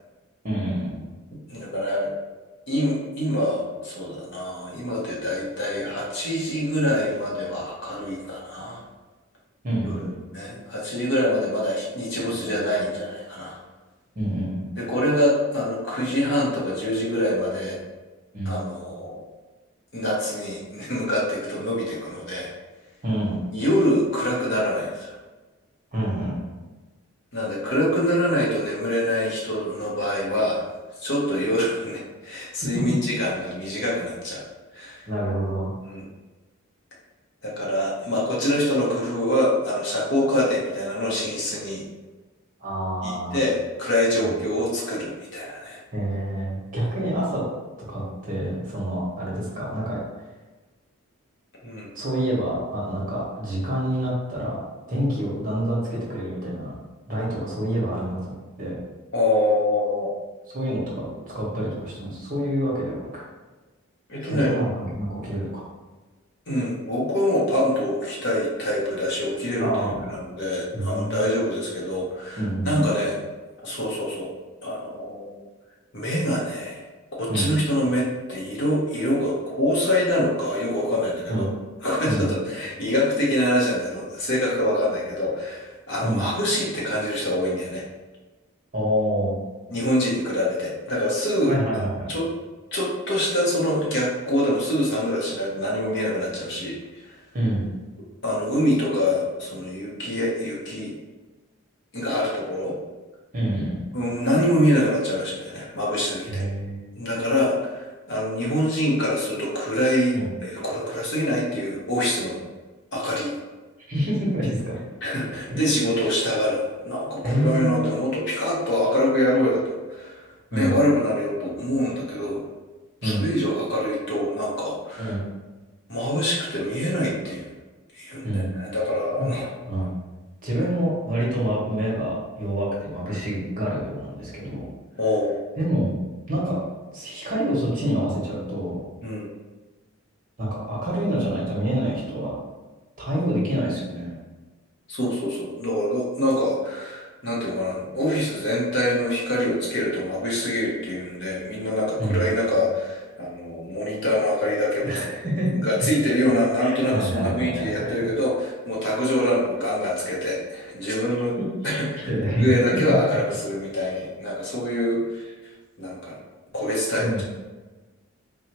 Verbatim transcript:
だから、い、今、そうだな。今でだいたいはちじぐらいまでは明るいかな。うん。夜ね。はちじぐらいまでまだ日没じゃないんじゃないかな。うん。で、これが、あの、くじはんとかじゅうじぐらいまで、あうん。の、夏に向かっていくと伸びていくので、うん。夜暗くならないんですよ。うん。うん。なので、暗くならないと眠れない人の場合は、ちょっと夜ね、睡眠時間が短くなっちゃなるほど。う。うん。だから、まあ、こっちの人の工夫は、あの、遮光カーテンみたいなのを寝室に行っあて、暗いあ、状はい。況を作るみたいなね。えー、逆に朝とかって、その、あれですか、なんか、うん。そういえば、あの、なんか、時間になったら、電気をだんだんつけてくれるみたいな、ライトがそういえばあるなと思って、おー、そういうのとか使ったりとかしてます。そういうわけではなく。それとえっとね、もなんか、なんか起きれるとか。うん、僕はもうパンと起きたいタイプだし、起きれるタイプああ、なので、あの、大丈夫ですけど、うん、なんかね、そうそうそう、あの、目がね、こっうん、ちの人の目って色、色が虹彩なのかよくわかんないんだけど、うん、これちょっとうん、医学的な話なんだけど、正確かわかんないけど、あの、うん。眩しいって感じる人が多いんだよね。おー、日本人に比べて。だからすぐ、はいはいはいはい。ちょ、ちょっとしたその逆光でもすぐサングラスしないと何も見えなくなっちゃうし、うん、あの、海とか、その雪や、雪があるとこうん。ろ、うん、何も見えなくなっちゃうらしいんだよね。眩しすぎて。えだから、あの、日本人からすると暗い、ー、うん。え、これ暗すぎないっていうオフィスの明かマジですか？りで仕事をしたがる。なんかえ暗いなってー、もっとピカッと明るくやろうよと。目悪うん、くなるよと思うんだけど、うん、それ以上明るいと、なんか、うん、眩しくて見えないっていう言うんだようん。ね。だから、なんか、うん。自分も割と、ま、目が弱くて眩しがる方なんですけど、おう、でも、なんか、光をそっちに合わせちゃうと、うん。なんか明るいのじゃないと見えない人は対応できないですよね。そうそうそう。だから、ななんか、なんていうのかな、オフィス全体の光をつけると眩しすぎるっていうんで、みんななんかうん。暗い中、あの、モニターの明かりだけをつがついてるような、なんとなくそんなはいはいはい雰囲気でやってるけど、もう卓上ランプガンガンつけて、自分の上だけは明るくするみたいに、なんかそういう、なんか、個別対応うん。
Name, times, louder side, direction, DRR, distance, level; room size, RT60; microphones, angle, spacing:
voice 1, 0.4-1.0 9.6-10.2 12.2-12.6 14.1-14.6 18.3-18.5 23.0-23.4 25.9-26.4 35.1-35.7 42.6-43.4 44.1-44.3 45.9-47.4 47.9-50.0 51.9-54.6 54.9-56.7 57.1-58.3 58.6-58.8 60.5-63.2 64.2-65.6 69.6-70.2 70.7-71.2 72.4-72.8 77.3-77.5 81.3-81.5 82.1-82.3 86.0-86.2 88.7-89.4 91.5-92.1 97.3-97.6 103.3-103.7 106.3-106.8 110.1-110.3 113.9-114.7 115.9-116.1 117.2-118.2 120.5-120.7 123.0-123.3 125.0-125.2 128.2-128.5 129.2-129.3 129.7-129.9 130.4-134.7 135.6-136.0 136.3-136.6 136.9-138.8 140.4-142.4 143.0-144.1 152.0-152.2 154.8-155.6 156.6-158.1 161.6-163.0 167.0-167.2, right 1 dB, 40° right, -5 dB, 1.3 m, -27 dB
voice 2, 1.5-2.1 2.7-8.8 9.8-10.1 10.3-13.6 14.8-17.8 18.4-19.2 19.9-22.5 23.5-25.1 27.3-30.7 31.0-34.4 34.7-35.0 35.8-36.1 37.4-41.8 43.0-45.8 51.6-51.9 59.1-60.1 64.1-64.5 66.5-69.7 70.1-73.2 73.6-74.3 74.6-75.4 75.9-76.8 77.1-81.5 81.8-87.8 89.7-91.6 92.1-92.3 92.7-96.8 98.2-100.9 101.9-102.8 103.9-106.4 107.0-110.1 110.4-112.4 112.9-113.3 115.0-119.6 119.9-120.2 120.5-122.4 123.0-125.1 125.9-127.5 128.0-129.5 135.0-135.5 139.0-139.3 144.9-155.0 155.6-161.3 161.6-162.1 162.4-165.2 165.8-166.2 166.5-167.2, left 1 dB, 55° left, -4 dB, 1.0 m, -25 dB
3.9 x 2.9 x 3.0 m, 1.2 s
head